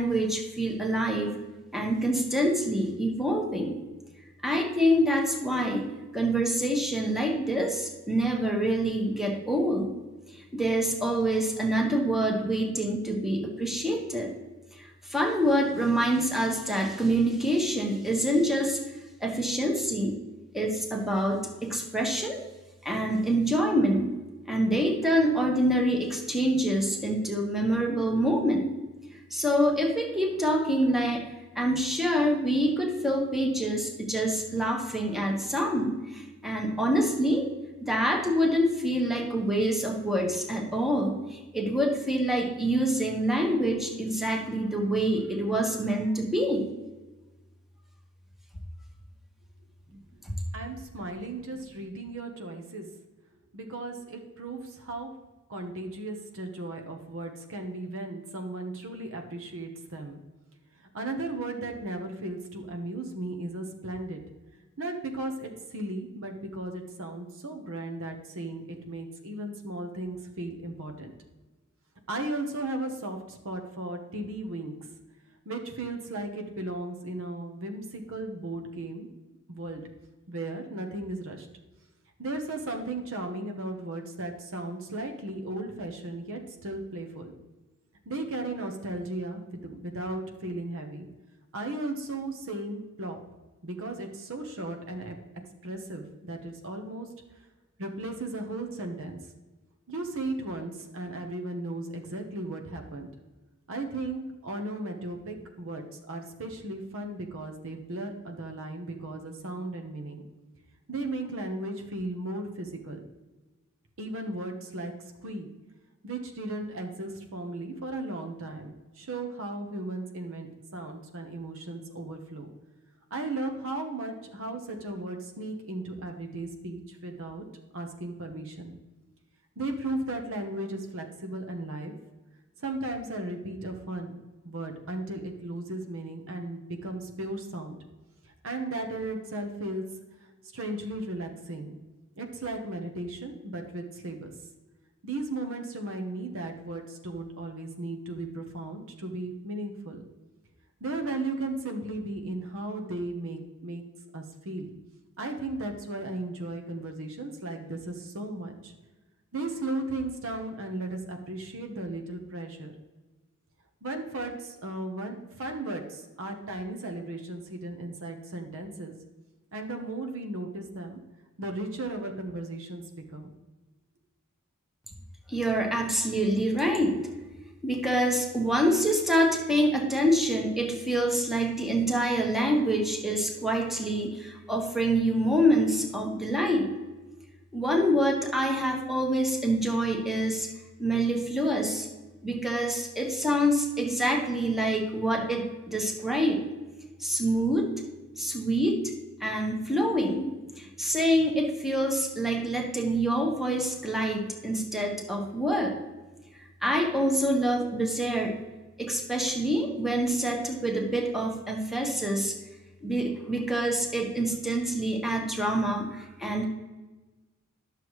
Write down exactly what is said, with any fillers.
language feel alive and constantly evolving. I think that's why conversation like this never really get old. There's always another word waiting to be appreciated. Fun word reminds us that communication isn't just efficiency, it's about expression and enjoyment, and they turn ordinary exchanges into memorable moments. So if we keep talking like I'm sure we could fill pages just laughing at some. And honestly, that wouldn't feel like a waste of words at all. It would feel like using language exactly the way it was meant to be. I'm smiling just reading your choices because it proves how contagious the joy of words can be when someone truly appreciates them. Another word that never fails to amuse me is a splendid. Not because it's silly, but because it sounds so grand that saying it makes even small things feel important. I also have a soft spot for Tiddywinks, which feels like it belongs in a whimsical board game world where nothing is rushed. There's a something charming about words that sound slightly old fashioned yet still playful. They carry nostalgia with, without feeling heavy. I also say plop because it's so short and e- expressive that it's almost replaces a whole sentence. You say it once and everyone knows exactly what happened. I think onomatopoeic words are especially fun because they blur the line because of sound and meaning. They make language feel more physical. Even words like squee, which didn't exist formally for a long time, show how humans invent sounds when emotions overflow. I love how much how such a word sneak into everyday speech without asking permission. They prove that language is flexible and live. Sometimes I repeat a fun word until it loses meaning and becomes pure sound. And that in itself feels strangely relaxing. It's like meditation but with syllabus. These moments remind me that words don't always need to be profound to be meaningful. Their value can simply be in how they make makes us feel. I think that's why I enjoy conversations like this is so much. They slow things down and let us appreciate the little pressure. One, words, uh, one fun words are tiny celebrations hidden inside sentences, and the more we notice them, the richer our conversations become. You're absolutely right. Because once you start paying attention, it feels like the entire language is quietly offering you moments of delight. One word I have always enjoyed is mellifluous because it sounds exactly like what it describes: smooth, sweet, and flowing. Saying it feels like letting your voice glide instead of work. I also love Bezier, especially when set with a bit of emphasis be- because it instantly adds drama and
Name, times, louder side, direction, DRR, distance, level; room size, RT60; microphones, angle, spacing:
voice 1, 0.0-1.3 1.7-3.8 4.4-5.9 6.1-9.9 10.3-14.3 14.8-18.8 19.2-20.2 20.5-22.4 22.8-24.1 24.5-28.7 29.3-31.3 31.5-37.5 37.8-46.7 50.2-50.3 175.3-177.0 177.6-186.7 187.5-190.5 190.8-191.9 192.2-196.4 197.0-197.7 198.2-198.8 199.2-205.7 206.6-208.4 208.8-212.3 212.8-216.5, right 1 dB, ahead, 1 dB, 1.3 m, -26 dB
voice 2, 50.5-52.9 53.5-55.1 55.5-60.2 60.8-64.2 64.8-71.1 72.1-74.7 75.4-79.1 79.5-79.8 80.3-81.5 82.2-87.3 88.1-91.1 91.5-93.2 93.6-95.2 95.6-97.1 97.8-99.2 99.9-103.1 103.7-110.2 110.9-113.0 114.0-114.9 115.2-115.5 116.0-118.7 119.0-122.5 123.1-127.5 127.7-128.8 129.6-131.9 132.6-137.8 138.2-139.8 140.2-141.8 142.2-144.3 145.0-150.1 150.8-153.8 154.1-154.7 155.2-158.7 159.3-162.7 163.8-168.9 169.5-171.0 171.4-172.8 173.1-173.3, right 2 dB, 65° right, 4 dB, 1.1 m, -36 dB
11.5 x 6.8 x 3.1 m, 1.2 s
head